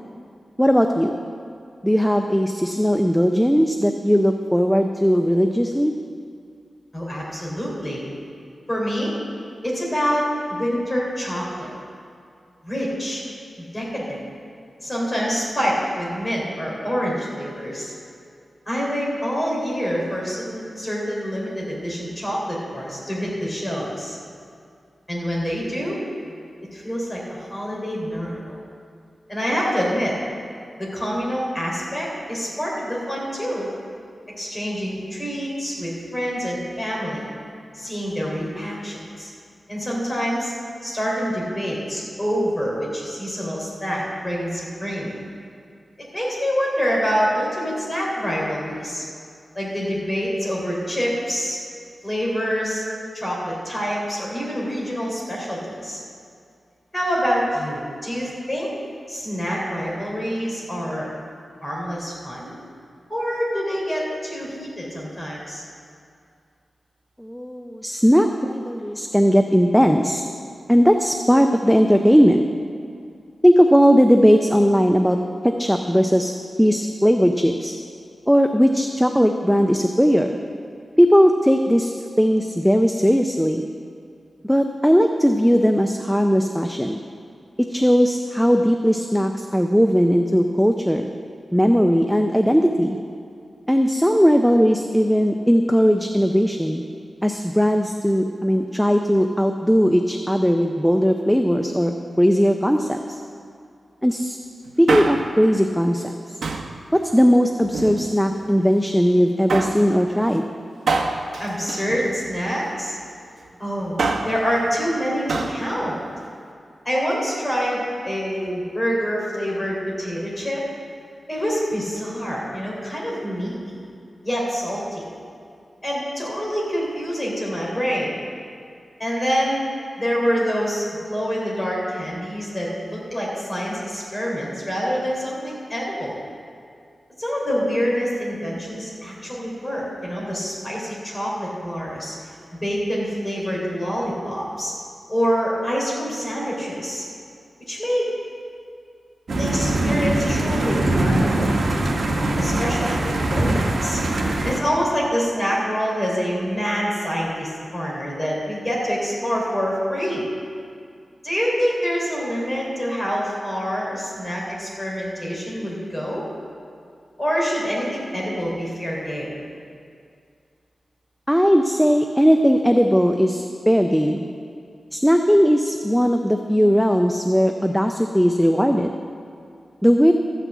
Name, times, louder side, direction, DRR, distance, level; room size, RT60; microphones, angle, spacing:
voice 1, 0.6-1.1 1.8-5.9 67.2-70.2 70.7-72.4 73.4-75.2 75.4-76.3 76.6-77.8 78.3-80.4 81.0-81.9 82.2-83.6 84.4-87.0 87.6-91.1 91.5-93.0 93.7-96.8 97.2-103.2 104.0-104.4 104.8-106.1 106.9-110.5 171.3-174.3 174.9-178.9 179.8-180.1, equal, ahead, 4 dB, 0.4 m, -18 dB
voice 2, 6.9-8.0 8.7-9.1 9.6-11.7 12.6-13.2 13.6-14.2 14.8-17.9 18.7-24.2 25.1-26.0 26.7-28.6 29.3-30.1 30.8-33.7 34.4-37.3 37.7-39.3 39.7-40.5 40.8-45.1 46.1-49.0 49.6-51.6 52.0-52.8 53.1-56.0 56.9-58.7 59.1-61.1 61.6-62.5 63.1-65.6 111.4-113.0 113.6-116.0 116.9-120.6 121.3-123.8 124.2-125.1 125.8-128.1 129.0-129.6 130.0-136.2 137.2-142.2 142.6-144.7 145.1-147.0 147.7-148.1 149.3-151.6 152.4-160.3 161.2-166.2 167.2-169.3, equal, 15° left, -5 dB, 3.4 m, -26 dB
Male speech man speaking, 104.7-105.5 106.4-106.8 107.6-108.4 109.5-109.9 110.9-112.5 113.8-114.4 115.3-115.6 115.9-116.0, right 3 dB, 80° right, 0.9 m, -26 dB
sound 1, 149.3-154.6, right 2 dB, 65° right, 1.4 m, -22 dB
13.5 x 6.1 x 8.1 m, 2.3 s
wide cardioid pair, 155°, 0 cm